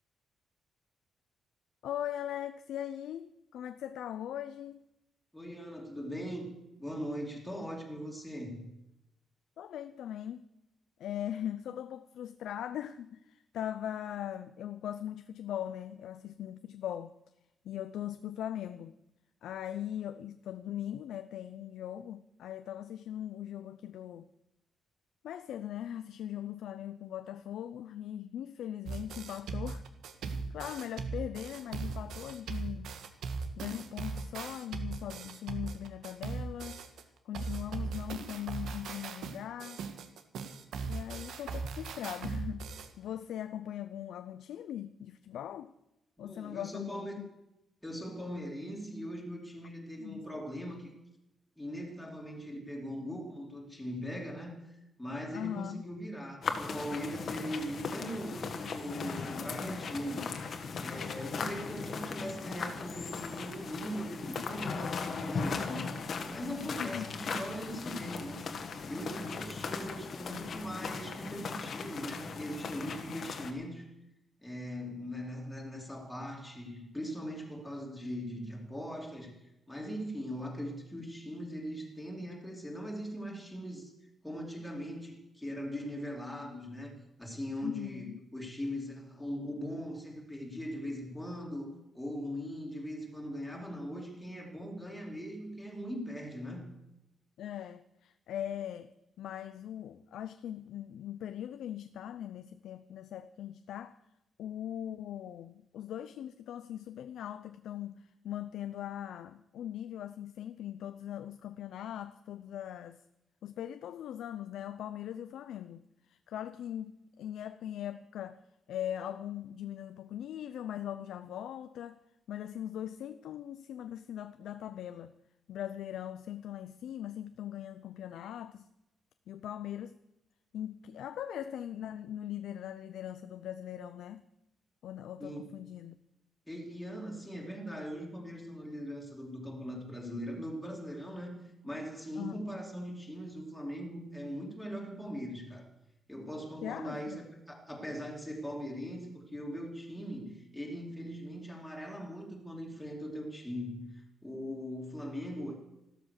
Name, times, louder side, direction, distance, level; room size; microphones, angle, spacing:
voice 1, 1.8-4.8 9.6-10.5 11.0-17.1 17.6-18.9 19.4-24.3 25.2-29.8 30.5-33.0 33.6-36.8 37.3-39.8 40.9-45.7 46.2-47.3 50.0-50.3 55.3-55.8 66.6-67.1 87.6-88.2 97.4-98.9 99.2-104.0 104.4-113.0 113.4-118.4 118.7-122.0 122.3-125.1 125.5-128.7 129.3-130.0 130.5-134.3 134.8-136.0 142.2-142.5 146.6-147.2, left 11 dB, 85° left, 0.6 m, -40 dB
voice 2, 5.3-6.5 6.8-8.7 46.2-47.2 47.8-50.9 51.6-54.6 55.0-66.0 66.3-68.6 68.9-73.9 74.4-79.3 79.7-83.9 84.2-96.7 135.2-135.6 136.5-145.7 146.1-155.5, equal, ahead, 2.8 m, -40 dB
sound 1, 28.9-37.0 37.3-42.9, right 4 dB, 85° right, 1.6 m, -39 dB
sound 2, 56.4-73.5, left 5 dB, 40° left, 1.6 m, -38 dB
14.5 x 13.0 x 6.6 m
wide cardioid pair, 175°, 0 cm